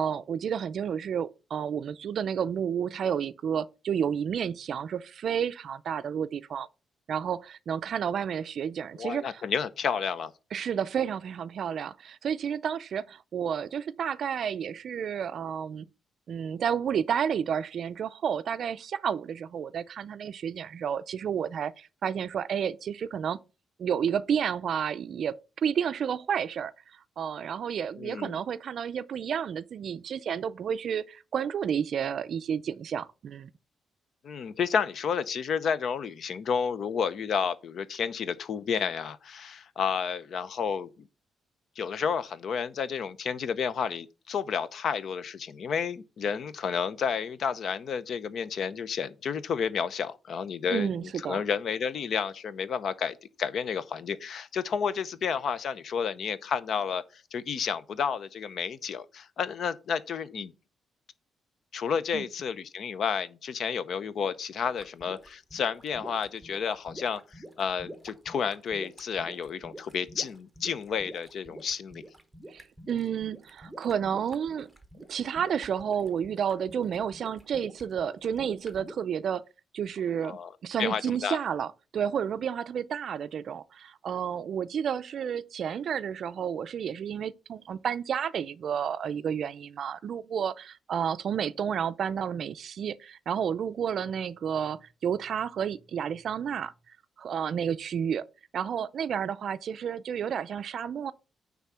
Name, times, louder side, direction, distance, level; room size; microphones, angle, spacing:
voice 1, 0.0-6.7 7.1-9.4 10.5-15.9 16.3-23.4 23.8-26.7 27.2-33.5 50.7-51.4 62.1-62.3 72.5-74.7 75.1-79.4 79.7-96.7 97.2-98.3 98.5-101.1, right 8 dB, 55° right, 0.4 m, -31 dB
voice 2, 9.0-10.3 28.0-28.4 34.2-41.1 41.8-60.5 61.7-72.0 80.2-80.5 80.8-81.4, left 6 dB, 55° left, 0.6 m, -31 dB
sound 1, 64.6-78.9, right 1 dB, ahead, 1.0 m, -47 dB
9.5 x 3.6 x 5.6 m
cardioid pair, 155°, 0 cm